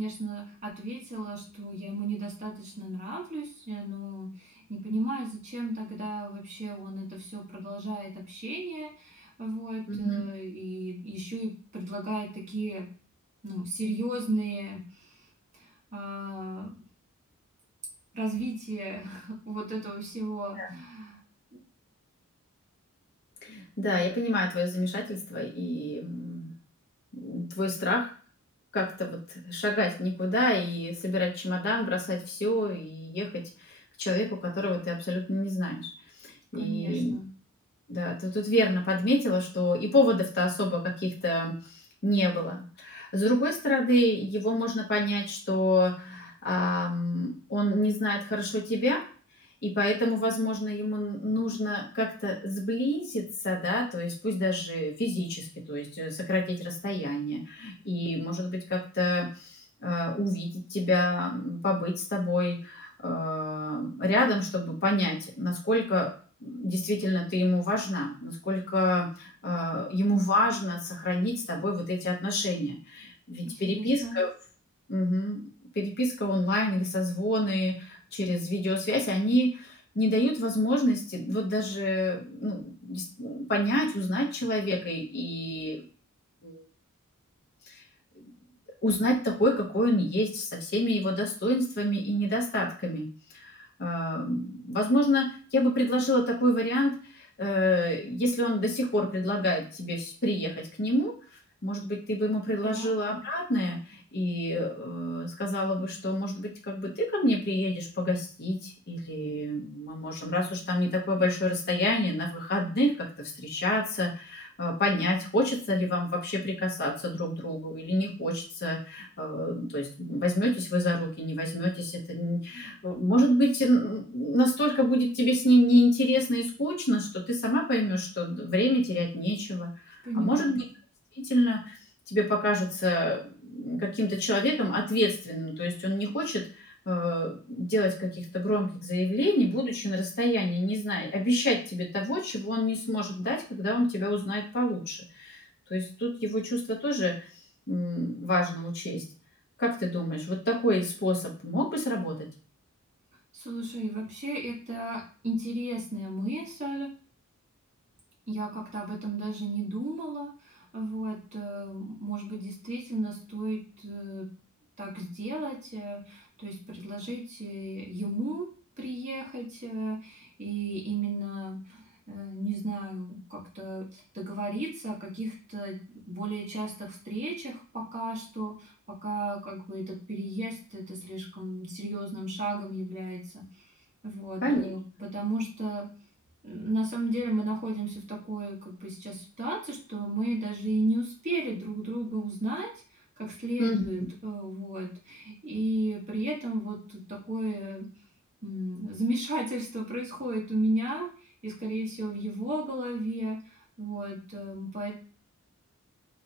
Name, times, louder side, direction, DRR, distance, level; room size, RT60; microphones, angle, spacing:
voice 1, 0.0-12.9 13.4-14.8 15.9-16.7 18.1-21.2 21.5-21.6 36.6-37.3 73.5-74.2 102.6-102.9 130.0-130.6 153.3-156.9 158.3-164.3 164.8-168.5 168.8-175.8 176.1-183.4 184.0-185.9 186.4-192.7 193.2-197.8 198.4-201.1 201.4-203.4 203.8-204.9, right 1 dB, 35° right, -2 dB, 1.3 m, -34 dB
voice 2, 9.9-10.2 20.6-20.7 23.4-26.5 27.1-28.1 28.7-33.3 33.7-35.9 36.5-37.1 37.9-49.0 49.6-66.1 66.4-74.3 74.9-75.4 75.8-85.8 86.4-86.6 87.7-87.8 88.2-88.3 88.8-93.1 93.4-101.1 101.6-112.9 113.2-130.6 131.1-131.8 132.1-145.4 145.7-147.3 147.7-149.0 149.6-152.3 184.4-184.7 193.6-194.1, left 1 dB, 45° left, -1 dB, 0.8 m, -28 dB
3.9 x 3.2 x 2.8 m, 0.39 s
head